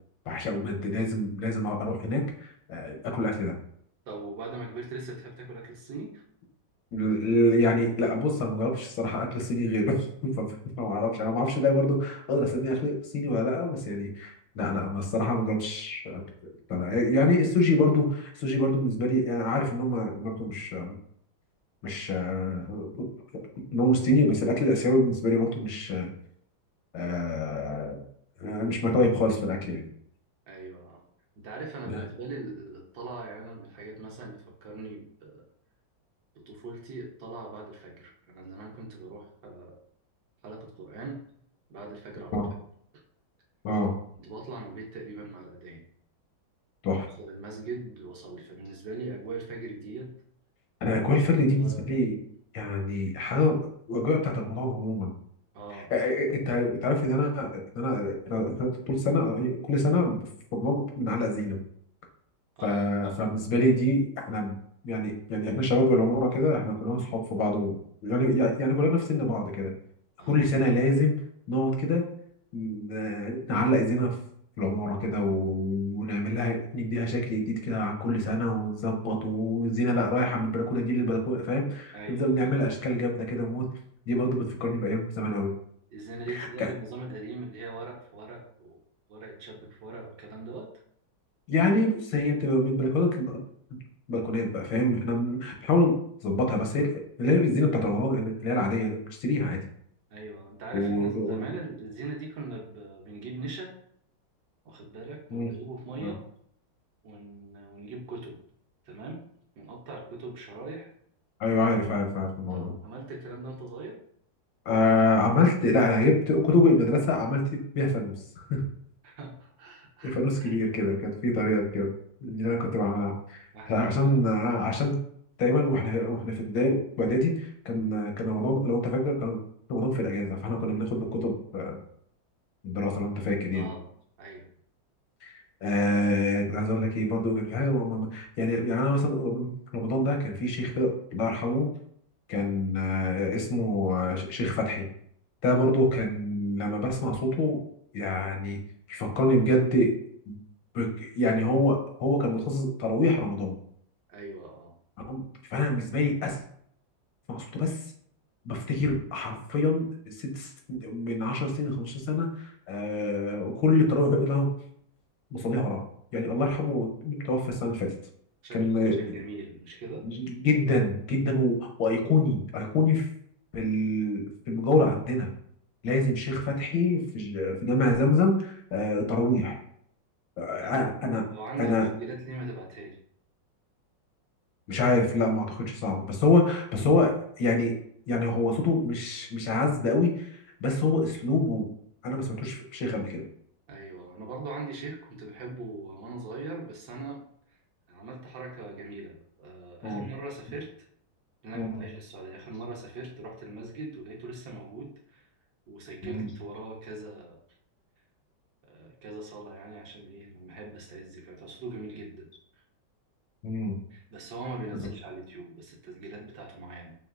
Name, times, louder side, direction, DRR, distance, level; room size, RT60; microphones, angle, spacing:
voice 1, 0.3-3.5 6.9-10.5 10.8-16.2 16.7-21.0 21.8-23.1 23.3-23.4 23.7-26.1 26.9-28.0 28.4-29.9 31.8-32.0 42.3-42.5 43.6-43.9 46.8-47.1 50.8-52.2 52.5-55.1 55.7-61.6 62.6-64.5 64.8-67.8 68.0-69.7 70.3-71.2 71.5-72.0 72.5-74.2 74.6-83.7 84.1-85.5 86.3-86.7 91.5-93.4 93.7-93.8 94.1-96.0 96.2-99.6 100.7-101.5 105.3-105.5 106.0-106.2 111.4-112.7 114.7-118.1 118.5-118.7 120.0-121.9 122.2-125.0 125.4-129.4 129.7-131.8 132.6-133.7 135.2-135.3 135.6-141.7 142.3-144.9 145.4-147.6 147.9-148.6 148.9-149.9 150.3-150.4 150.7-153.6 155.1-155.2 155.5-156.4 157.3-157.8 158.4-164.5 165.3-165.8 166.1-167.9 168.5-169.0 170.0-173.1 173.5-175.3 175.8-179.6 180.4-181.2 181.6-181.9 184.7-187.8 188.1-191.7 192.0-193.3 199.8-200.1 201.5-201.9 206.0-206.3 213.4-213.8 214.8-214.9, left 1 dB, 85° left, 3 dB, 1.5 m, -26 dB
voice 2, 4.1-6.2 22.1-22.3 30.5-31.0 31.4-35.4 36.3-39.8 40.4-41.2 41.7-42.4 44.2-45.8 46.9-50.1 51.3-51.8 55.5-55.9 62.6-62.9 70.2-70.5 81.9-82.4 85.9-88.8 89.1-90.8 100.1-103.7 104.6-106.2 107.0-108.4 108.8-109.2 109.6-110.9 112.5-114.0 119.0-120.1 123.5-123.8 133.5-133.9 134.2-134.5 154.1-154.7 168.4-170.0 180.6-180.9 181.3-183.0 193.7-197.2 197.9-200.7 201.4-205.3 205.7-207.4 208.7-212.3 212.6-212.7 213.9-217.0, right 3 dB, 70° right, -1 dB, 1.3 m, -41 dB
5.1 x 2.8 x 2.4 m, 0.66 s
omnidirectional pair, 2.1 m